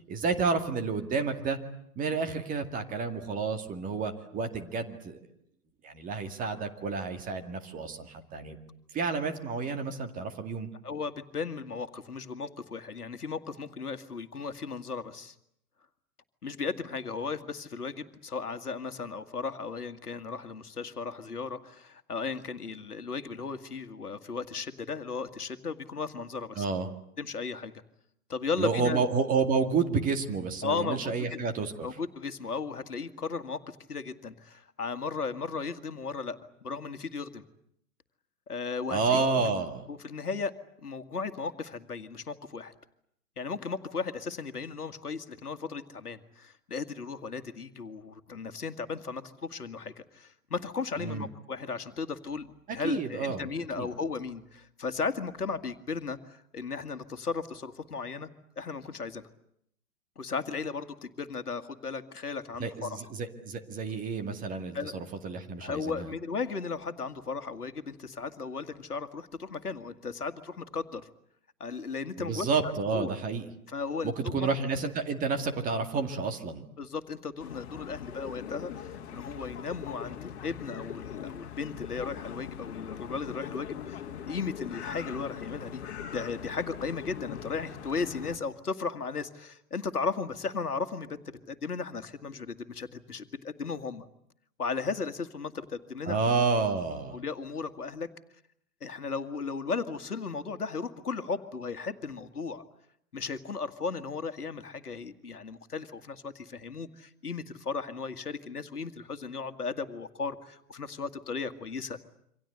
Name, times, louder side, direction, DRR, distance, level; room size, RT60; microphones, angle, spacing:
voice 1, 0.1-1.6 2.0-5.2 5.8-8.7 8.9-10.7 26.6-26.9 28.6-31.7 38.9-39.8 51.0-51.3 52.8-53.5 53.8-53.9 62.6-66.1 72.2-73.5 74.0-76.6 96.1-97.2, right 4 dB, 15° right, 6 dB, 2.1 m, -30 dB
voice 2, 10.8-15.3 16.4-26.7 27.2-27.7 28.3-29.0 30.6-31.4 31.8-37.4 38.5-39.0 39.4-39.5 39.9-40.5 40.8-42.7 43.4-58.3 58.6-59.2 60.2-63.1 64.7-64.9 65.6-71.1 71.6-73.1 73.7-74.5 76.8-85.8 86.1-94.1 94.6-96.2 97.1-98.1 98.8-102.6 103.1-112.0, left 5 dB, 70° left, 9 dB, 2.0 m, -36 dB
sound 1, 77.4-88.4, left 9 dB, 45° left, 2.2 m, -41 dB
27.5 x 25.5 x 8.1 m, 0.73 s
figure-of-eight pair, 115°, 47 cm